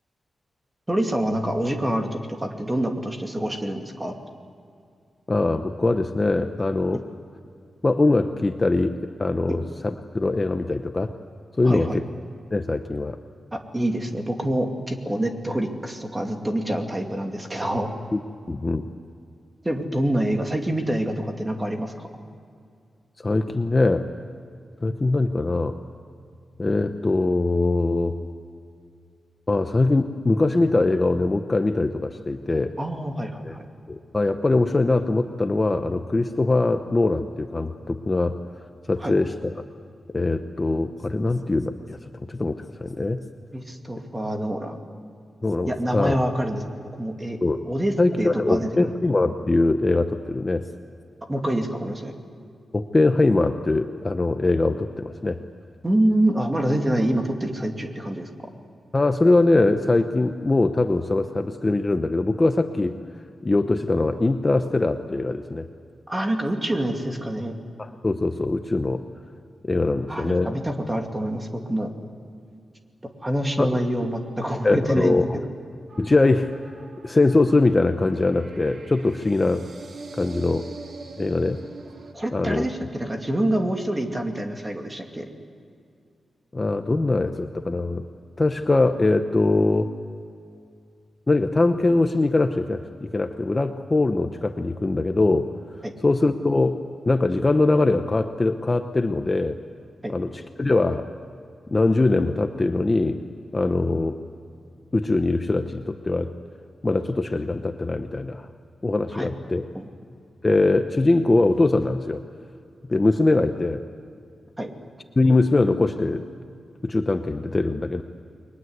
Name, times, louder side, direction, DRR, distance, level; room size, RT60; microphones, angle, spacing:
voice 1, 0.9-4.1 11.6-12.0 13.7-17.9 19.6-22.1 32.8-33.6 39.0-39.1 43.5-44.8 45.7-47.4 47.7-48.9 51.3-52.1 55.8-58.3 66.1-67.5 70.1-71.9 73.2-75.4 82.1-85.3 95.8-95.9 100.0-100.1 109.1-109.3 109.7-109.9 114.6-114.7, right 1 dB, 15° right, 3 dB, 2.5 m, -26 dB
voice 2, 5.3-7.0 7.8-11.1 11.6-12.1 12.5-13.2 18.1-18.2 18.5-18.9 23.2-24.0 24.8-25.8 26.6-28.2 29.5-32.8 33.4-33.5 33.9-38.4 38.9-39.5 40.1-42.0 42.3-43.2 45.4-46.2 47.4-47.6 48.0-50.7 52.7-55.4 58.9-63.0 63.4-65.7 67.8-69.0 69.7-70.5 73.6-73.7 74.6-75.4 76.0-76.8 77.0-79.6 80.2-80.7 81.2-81.6 82.3-82.6 86.5-88.0 88.4-89.9 91.3-95.5 96.0-99.6 100.1-101.1 101.7-103.2 103.5-104.2 104.9-106.3 106.8-108.5 108.8-109.6 110.4-112.2 112.9-113.8 115.2-116.3 116.8-118.0, left 2 dB, 25° left, 7 dB, 0.9 m, -22 dB
sound 1, 75.9-82.1, right 3 dB, 50° right, 2.7 m, -43 dB
29.5 x 22.5 x 8.1 m, 2.3 s
wide cardioid pair, 150°, 0 cm